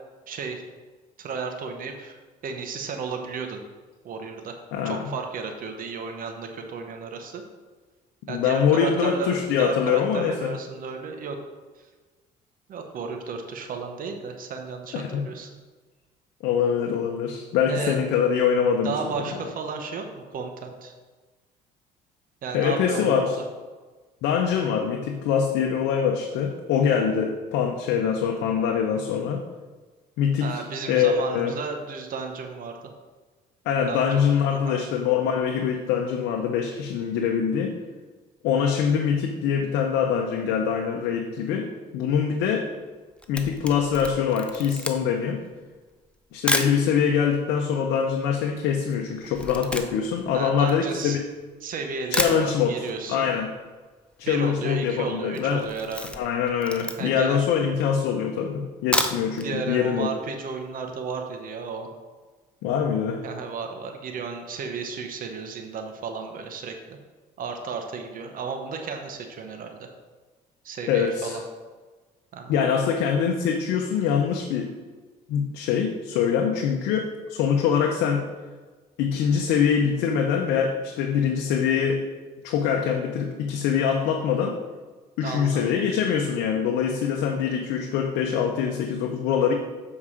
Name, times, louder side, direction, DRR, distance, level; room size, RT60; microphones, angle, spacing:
voice 1, 0.3-0.6 1.2-3.6 4.0-4.5 4.8-7.4 8.3-11.4 11.8-11.9 12.7-15.5 17.7-18.0 18.8-20.9 22.4-23.3 30.4-32.9 33.9-34.2 34.5-34.8 50.3-51.2 51.6-53.3 54.2-56.1 57.0-57.5 59.4-61.9 63.2-67.0 67.4-69.9 70.6-71.4 72.3-72.7 85.2-85.8, right 5 dB, 55° right, 5 dB, 0.9 m, -33 dB
voice 2, 8.3-10.5 14.9-15.2 16.4-18.9 22.5-23.4 24.2-29.4 30.2-30.6 30.9-31.5 33.7-37.7 38.4-42.7 43.3-45.4 46.3-51.2 52.1-52.8 53.1-53.5 54.2-55.6 56.1-60.1 62.6-63.2 70.9-71.4 72.5-74.7 75.3-78.2 79.0-82.0 82.4-84.6 85.2-89.5, left 7 dB, 90° left, 2 dB, 0.7 m, -24 dB
Camera, 42.9-46.8 47.5-47.6 47.8-51.4 51.8-51.9 52.1-53.0 53.3-53.4 53.7-53.8 53.9-54.4 54.7-54.9 55.3-57.3 57.8-57.9 58.7-59.5 59.9-60.0 60.3-60.4, left 1 dB, 5° left, 0.6 m, -30 dB
7.2 x 4.7 x 4.9 m, 1.3 s
cardioid pair, 110°, 17 cm